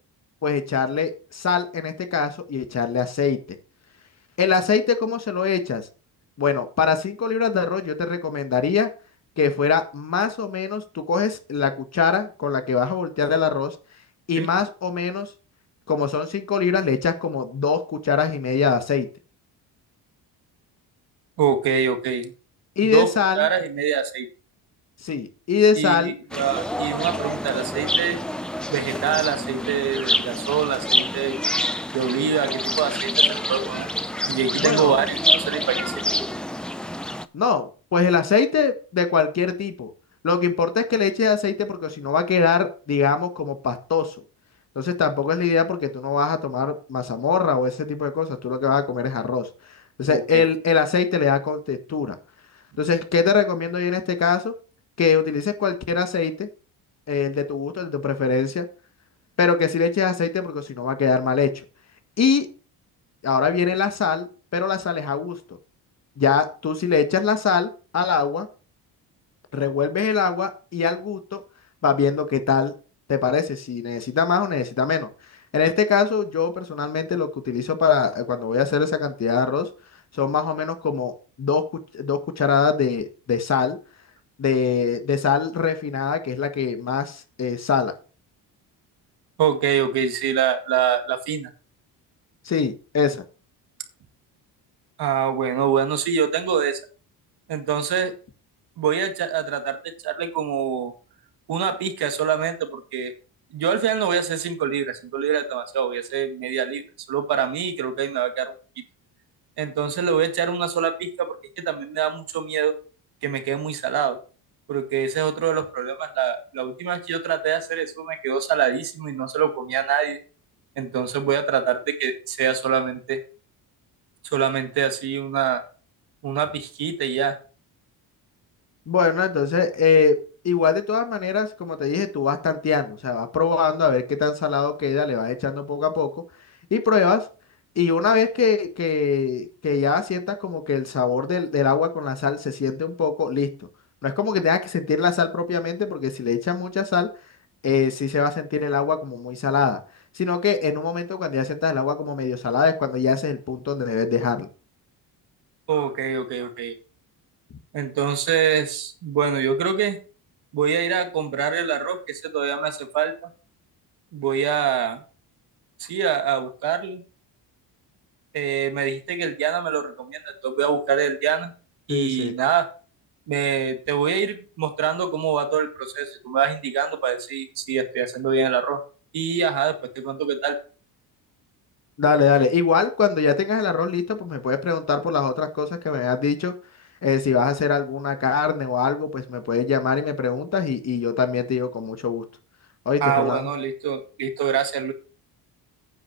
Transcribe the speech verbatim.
Pues echarle sal en este caso y echarle aceite. ¿El aceite cómo se lo echas? Bueno, para cinco libras de arroz yo te recomendaría que fuera más o menos, tú coges la cuchara con la que vas a voltear el arroz y Sí. más o menos, como son cinco libras, le echas como dos cucharas y media de aceite. Ok, ok. Y de Dos sal, cucharas y media de aceite. sí, y de sal, Y, ya, y una pregunta, ¿el aceite vegetal, aceite de gasol, aceite de oliva, qué tipo de aceite se le puede poner? Y aquí tengo bueno, varios, no sé ni para qué sirve. no, pues el aceite de cualquier tipo. Lo que importa es que le eches aceite porque si no va a quedar, digamos, como pastoso. Entonces tampoco es la idea porque tú no vas a tomar mazamorra o ese tipo de cosas. Tú lo que vas a comer es arroz. Entonces Ok. el, el aceite le da con textura. Entonces, ¿qué te recomiendo yo en este caso? Que utilices cualquier aceite, eh, de tu gusto, de tu preferencia, pero que sí le eches aceite porque si no va a quedar mal hecho. Y ahora viene la sal, pero la sal es a gusto. Ya tú si le echas la sal al agua, revuelves el agua y al gusto vas viendo qué tal te parece, si necesita más o necesita menos. En este caso, yo personalmente lo que utilizo para eh, cuando voy a hacer esa cantidad de arroz son más o menos como dos, cuch- dos cucharadas de, de sal, de, de sal refinada, que es la que más eh, sala. Ok, ok, sí, la, la, la fina. Sí, esa. Ah, bueno, bueno, sí, yo tengo de esa. Entonces, voy a, echa- a tratar de echarle como una pizca solamente, porque yo al final no voy a hacer cinco libras, cinco libras es demasiado, voy a hacer media libra, solo para mí y creo que ahí me va a quedar un poquito. Entonces le voy a echar una sola pizca porque es que también me da mucho miedo que me quede muy salado, porque ese es otro de los problemas. La, la última vez que yo traté de hacer eso me quedó saladísimo y no se lo comía a nadie. Entonces voy a tratar de que sea solamente, solamente así una, una pizquita y ya. Bueno, entonces, eh, igual de todas maneras, como te dije, tú vas tanteando, o sea, vas probando a ver qué tan salado queda, le vas echando poco a poco y pruebas. Y una vez que, que, que ya sientas como que el sabor del, del agua con la sal se siente un poco, listo. No es como que tengas que sentir la sal propiamente, porque si le echas mucha sal, eh, sí se va a sentir el agua como muy salada. Sino que en un momento cuando ya sientas el agua como medio salada es cuando ya ese es el punto donde debes dejarlo. Ok, ok, ok. Entonces, bueno, yo creo que voy a ir a comprar el arroz, que ese todavía me hace falta. Voy a, sí, a, a buscarlo. Eh, me dijiste que el Diana me lo recomienda, entonces voy a buscar el Diana Sí, y sí. nada, me, te voy a ir mostrando cómo va todo el proceso. Tú me vas indicando para ver si, si estoy haciendo bien el arroz. Y ajá, después te cuento qué tal. Dale, dale. Igual cuando ya tengas el arroz listo, pues me puedes preguntar por las otras cosas que me has dicho. Eh, si vas a hacer alguna carne o algo, pues me puedes llamar y me preguntas y, y yo también te digo con mucho gusto. Oíste, Ah, Rolando. bueno, listo, listo, gracias, Luis.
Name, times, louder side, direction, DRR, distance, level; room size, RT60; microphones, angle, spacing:
voice 1, 0.4-3.4 4.4-5.9 6.4-8.9 9.4-13.7 14.3-15.3 15.9-19.1 22.8-23.5 25.0-26.1 34.6-35.0 37.3-39.9 40.2-44.1 44.7-49.5 50.0-52.1 52.8-54.5 55.0-56.5 57.1-58.6 59.4-61.5 62.2-62.5 63.2-64.3 64.5-65.4 66.2-68.5 69.5-71.4 71.8-72.7 73.1-75.1 75.5-79.7 80.1-81.1 81.4-81.6 81.9-83.8 84.4-87.9 92.4-93.2 128.9-130.2 130.4-136.1 136.7-137.2 137.7-143.5 144.0-147.1 147.6-149.8 150.1-154.5 171.9-172.3 182.0-186.5 187.0-192.2 192.8-193.5, left 6 dB, 40° left, 10 dB, 1.6 m, -22 dB
voice 2, 21.4-22.3 22.8-23.1 23.4-24.3 25.8-28.2 28.7-31.4 31.9-33.9 34.3-36.1 50.1-50.4 89.4-91.5 95.0-96.8 97.5-98.1 98.8-99.8 100.0-100.9 101.5-103.1 103.5-106.8 107.1-108.5 109.6-112.8 113.2-114.2 114.7-120.2 120.8-123.2 124.3-125.6 126.2-127.4 155.7-156.7 157.7-160.0 160.5-163.3 164.1-165.0 165.8-167.0 168.3-171.5 171.9-172.7 173.3-178.8 179.1-180.6 193.0-194.9, right 8 dB, 65° right, 8 dB, 2.2 m, -24 dB
sound 1, 26.3-37.3, left 1 dB, ahead, 0.6 m, -26 dB
9.5 x 6.0 x 6.5 m, 0.36 s
cardioid pair, 105°, 41 cm